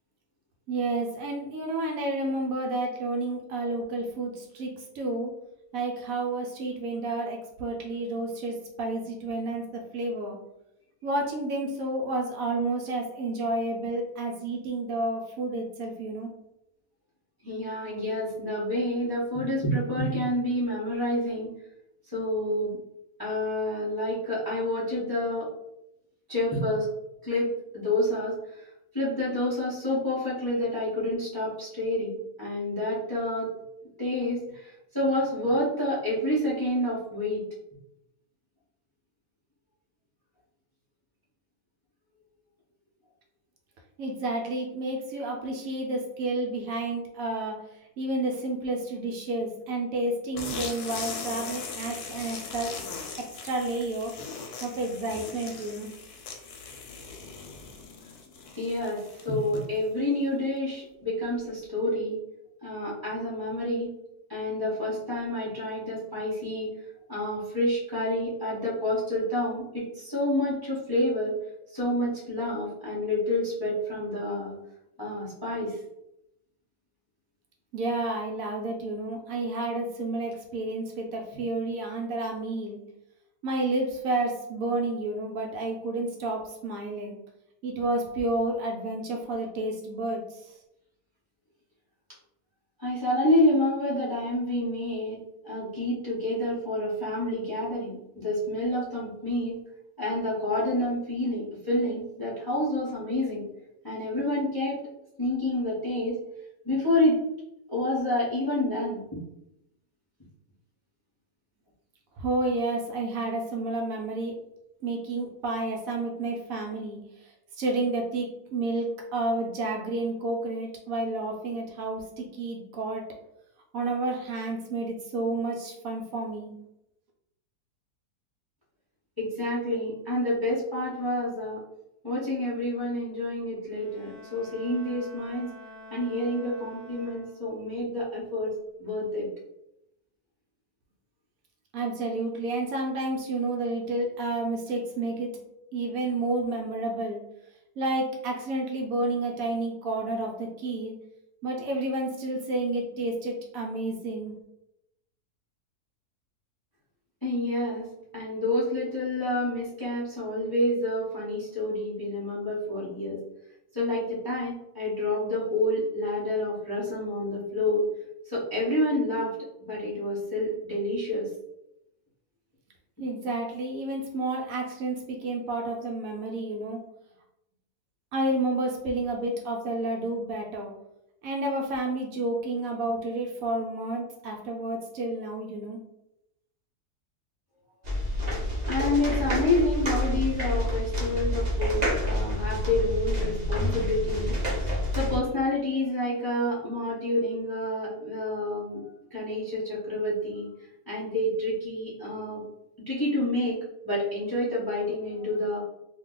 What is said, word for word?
Yes, and you know, and I remember that learning uh, local food tricks too, like how a street vendor expertly roasted spicy to enhance the flavor. Watching them so was almost as enjoyable as eating the food itself, you know. Yeah, yes, the way the food is prepared can be memorizing. So, uh, like uh, I watched the chef uh, clip dosas, flip the dosas so perfectly that I couldn't stop staring, and that uh, taste so was worth uh, every second of wait. Exactly, it makes you appreciate the skill behind uh, even the simplest dishes, and tasting them while traveling adds an extra, extra layer of excitement, you know. Yes, so every new dish becomes a story uh, as a memory. And the first time I tried the spicy uh, fish curry at the coastal town, it's so much of flavor, so much love, and little sweat from the uh, spice. Yeah, I love that, you know. I had a similar experience with a Fury Andhra meal. My lips were burning, you know, but I couldn't stop smiling. It was pure adventure for the taste buds. I suddenly remember the time we made a ghee together for a family gathering. The smell of the meat and the cardamom feeling, filling that house was amazing, and everyone kept sneaking the taste before it was uh, even done. Oh, yes, I had a similar memory making payasam with my family, stirring the thick milk uh, with jaggery and coconut while laughing at how sticky it got on our hands made it so much fun for me. Exactly, and the best part was uh, watching everyone enjoying it later. So seeing their smiles and hearing the compliments so made the efforts worth it. Absolutely, and sometimes you know the little uh, mistakes make it even more memorable, like accidentally burning a tiny corner of the key, but everyone still saying it tasted amazing. Yes, and those little uh, miscaps always a funny story we remember for years. So, like the time I dropped the whole ladder of rasam on the floor, so everyone laughed, but it was still delicious. Exactly, even small accidents became part of the memory, you know. I remember spilling a bit of the laddu batter, and our family joking about it for months afterwards, till now, you know. And it's amazing how these uh, festivals of food uh, have their own responsibilities. The personalities like uh, Ma during uh, um Ganesha Chakravarti, and they tricky, uh, tricky to make, but enjoy the biting into the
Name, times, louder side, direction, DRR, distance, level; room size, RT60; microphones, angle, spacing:
voice 1, 0.7-5.3 5.7-10.4 11.0-16.3 44.0-52.7 53.2-54.1 54.6-55.9 77.7-82.8 83.4-87.2 87.6-90.5 112.2-114.3 114.8-117.3 117.6-123.1 123.7-126.5 141.7-145.3 145.7-147.2 147.8-150.9 151.4-154.3 173.0-176.8 178.1-180.7 181.2-185.8, right 2 dB, 70° right, 1 dB, 1.0 m, -30 dB
voice 2, 17.4-21.5 22.1-22.8 23.2-25.5 26.3-26.9 27.2-28.6 28.9-33.5 34.0-37.4 58.6-62.2 62.6-63.9 64.3-66.7 67.1-71.3 71.7-74.6 75.0-75.8 92.8-99.6 100.0-103.4 103.8-104.8 105.2-106.2 106.6-107.2 107.7-109.0 129.2-131.6 132.0-135.5 135.9-138.5 138.8-139.3 157.2-157.9 158.1-163.2 163.7-167.8 168.3-169.3 169.7-171.3 188.7-194.3 194.6-200.5 200.9-202.4 202.9-205.6, left 1 dB, 20° left, -7 dB, 0.6 m, -28 dB
sound 1, 50.4-59.9, left 5 dB, 90° left, 1.1 m, -39 dB
Bowed string instrument, 133.6-137.7, left 1 dB, 50° left, 0.9 m, -48 dB
sound 2, 187.8-195.2, left 1 dB, 40° right, 0.7 m, -28 dB
2.6 x 2.2 x 3.7 m, 0.84 s
omnidirectional pair, 1.6 m